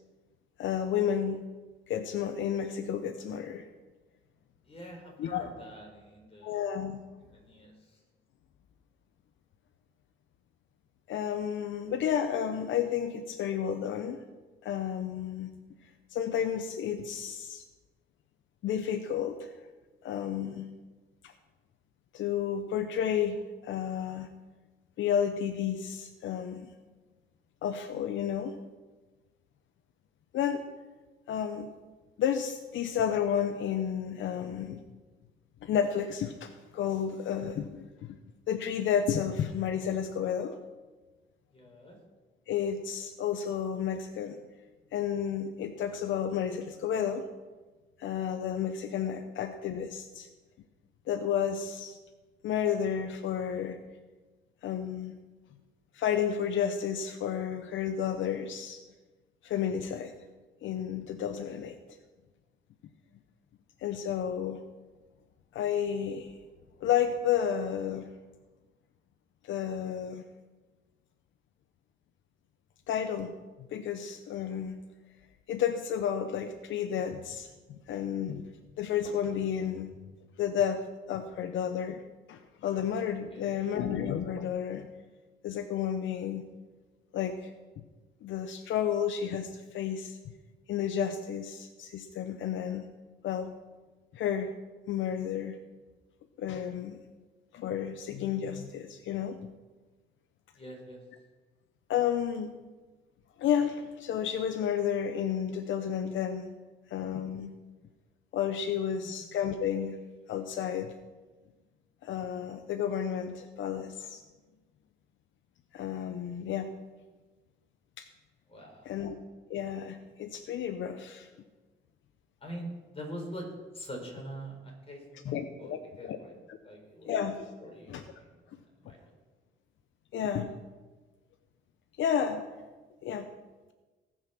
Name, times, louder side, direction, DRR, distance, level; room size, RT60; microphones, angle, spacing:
voice 1, 0.6-1.4 1.9-3.7 5.2-5.5 6.4-7.0 11.1-14.2 14.6-15.6 15.8-17.6 18.6-19.5 20.0-20.7 21.2-21.3 22.1-24.3 25.0-26.7 27.6-28.6 30.3-30.6 31.3-31.7 32.2-34.8 35.6-38.2 38.5-40.6 42.5-44.4 44.9-47.3 48.0-50.3 51.1-52.0 52.4-53.8 54.6-55.2 55.9-58.8 59.4-60.2 60.6-62.0 63.8-64.6 65.5-66.4 66.8-68.1 69.4-70.2 72.9-73.3 73.7-74.8 75.5-78.4 78.8-79.9 80.4-82.0 82.3-84.9 85.4-86.5 87.1-87.5 88.2-90.2 90.7-92.8 93.2-93.5 94.1-94.5 94.9-95.6 96.4-97.0 97.5-99.4 101.9-102.5 103.4-106.5 106.9-107.5 108.3-110.0 110.3-110.9 112.0-114.2 115.7-116.7 118.0-118.1 118.9-119.2 119.5-121.3 125.3-126.2 126.5-126.6 127.1-127.5 127.9-128.0 128.5-128.6 130.1-130.5 132.0-132.4 133.0-133.3, left 8 dB, 75° left, 8 dB, 0.8 m, -31 dB
voice 2, 4.6-6.6 7.3-8.0 41.5-42.0 83.3-83.8 100.5-101.0 109.0-109.1 118.5-119.0 122.4-123.5 123.7-126.3 126.6-127.2 127.6-128.4 128.8-129.1, equal, 30° left, 0 dB, 4.7 m, -45 dB
18.5 x 6.5 x 6.0 m, 1.3 s
cardioid pair, 90°, 20 cm